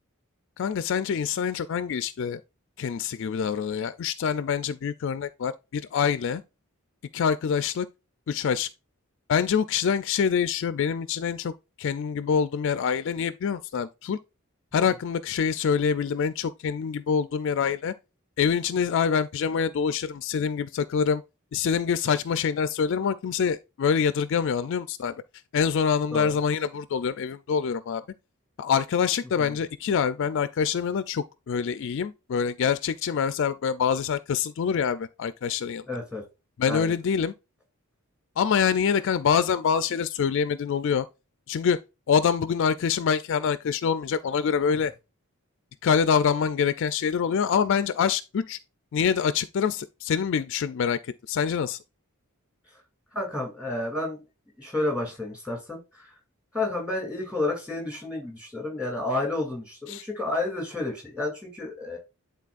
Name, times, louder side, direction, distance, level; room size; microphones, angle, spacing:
voice 1, 0.6-2.4 2.8-6.4 7.1-7.9 8.3-8.7 9.3-11.5 11.8-14.2 14.7-17.9 18.4-21.2 21.5-25.2 25.5-28.0 28.6-35.8 36.6-37.3 38.4-41.1 41.5-41.8 42.1-44.9 45.8-48.6 48.9-51.8 59.9-60.0, left 7 dB, 55° left, 0.3 m, -25 dB
voice 2, 35.9-36.2 36.7-36.9 53.1-54.2 54.6-55.8 56.5-62.0, left 2 dB, 5° right, 2.6 m, -30 dB
10.5 x 3.9 x 2.4 m
head